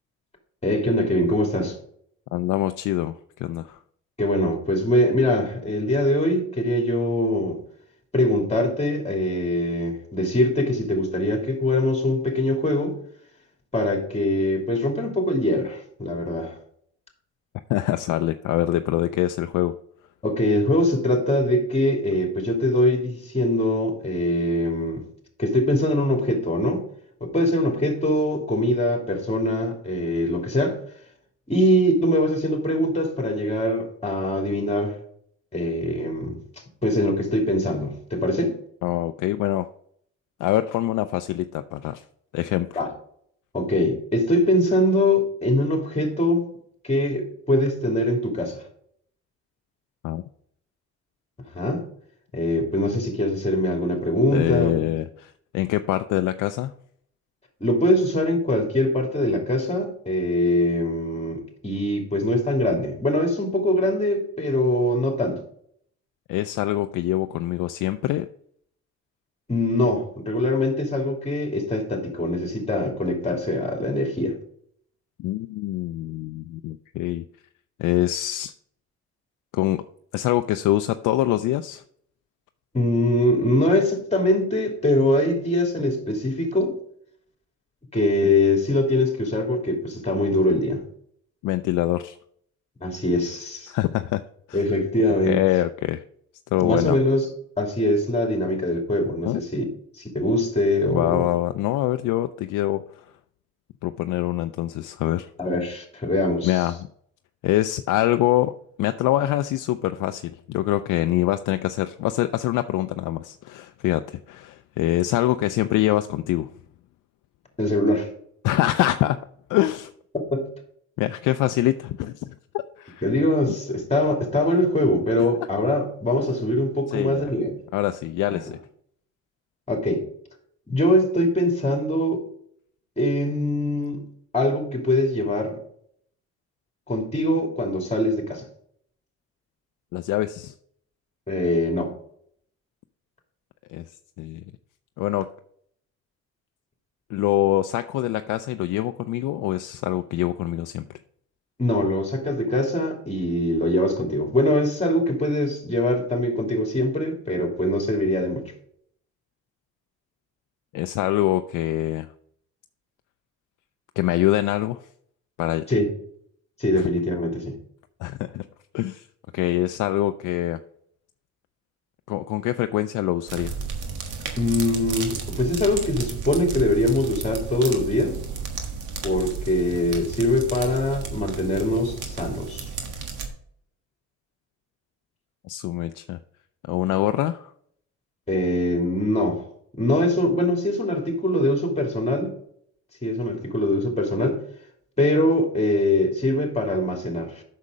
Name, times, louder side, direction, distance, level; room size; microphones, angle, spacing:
voice 1, 0.6-1.8 4.2-7.6 8.1-13.0 13.7-16.6 20.2-25.0 25.4-26.8 27.2-30.8 31.5-34.9 35.5-36.4 36.8-38.6 42.8-42.9 43.5-46.5 46.8-48.6 51.5-51.8 52.3-54.9 57.6-65.4 69.5-74.4 82.7-86.8 87.9-90.8 92.8-93.7 94.5-95.4 96.6-97.3 97.6-99.7 100.0-101.3 105.4-106.6 117.6-118.1 120.1-120.5 123.0-127.6 128.3-128.4 129.7-130.0 130.7-132.2 133.0-134.1 134.3-135.6 136.9-138.4 141.3-141.9 151.6-158.5 165.7-165.9 166.6-167.6 174.4-178.2 179.0-182.7 188.3-189.4 189.8-192.3 193.0-194.4 195.0-197.4, left 1 dB, 20° left, 2.8 m, -23 dB
voice 2, 2.3-3.8 17.7-19.7 38.8-39.7 40.4-42.0 42.3-42.8 50.0-50.2 54.3-56.7 66.3-68.3 75.2-77.2 77.8-78.5 79.5-79.8 80.1-81.8 91.4-92.2 93.7-94.2 94.5-94.6 95.3-96.0 96.5-97.0 99.3-99.4 100.9-102.8 103.8-105.3 106.4-106.8 107.4-108.5 108.8-116.5 118.4-119.2 119.5-119.9 121.0-123.0 123.5-123.6 126.9-127.3 127.7-128.6 139.9-140.5 143.7-143.8 144.2-144.4 145.0-145.3 147.1-150.8 160.7-162.1 164.0-164.8 165.4-165.6 166.8-166.9 168.0-168.4 168.7-169.1 169.3-170.6 172.1-173.5 185.4-186.2 186.7-187.5, left 14 dB, 80° left, 0.5 m, -24 dB
sound 1, 173.3-183.3, right 5 dB, 90° right, 1.6 m, -33 dB
8.3 x 6.5 x 5.0 m
cardioid pair, 90°, 30 cm